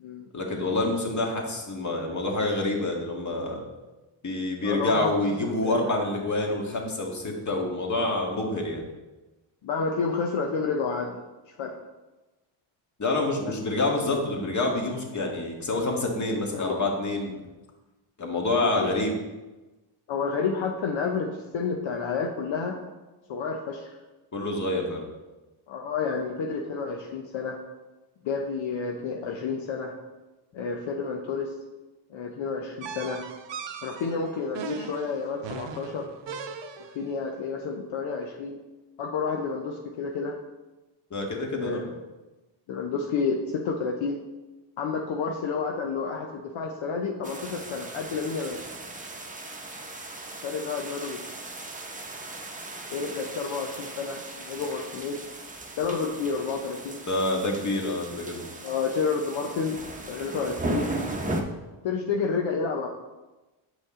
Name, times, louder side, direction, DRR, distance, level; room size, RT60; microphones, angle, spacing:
voice 1, 0.3-3.6 4.2-8.8 13.0-17.3 18.2-19.1 24.3-25.0 41.1-41.8 57.1-58.4, left 2 dB, 35° left, 0 dB, 1.7 m, -27 dB
voice 2, 4.6-5.1 5.6-5.8 9.6-11.2 11.6-11.8 13.4-13.6 16.3-16.9 18.7-19.0 20.1-22.8 23.3-23.9 25.7-27.6 28.2-29.9 30.5-31.5 32.1-33.2 33.8-36.1 36.9-38.6 39.0-40.4 41.5-42.0 42.7-44.2 44.8-48.6 50.4-51.2 52.9-55.2 55.8-57.0 58.6-59.8 60.1-60.9 61.8-62.9, left 5 dB, 70° left, 1 dB, 0.8 m, -30 dB
sound 1, 32.8-37.1, right 6 dB, 60° right, 0.8 m, -39 dB
sound 2, 47.2-61.4, right 2 dB, 15° right, 0.9 m, -37 dB
8.3 x 5.2 x 3.7 m, 1.1 s
cardioid pair, 75°, 49 cm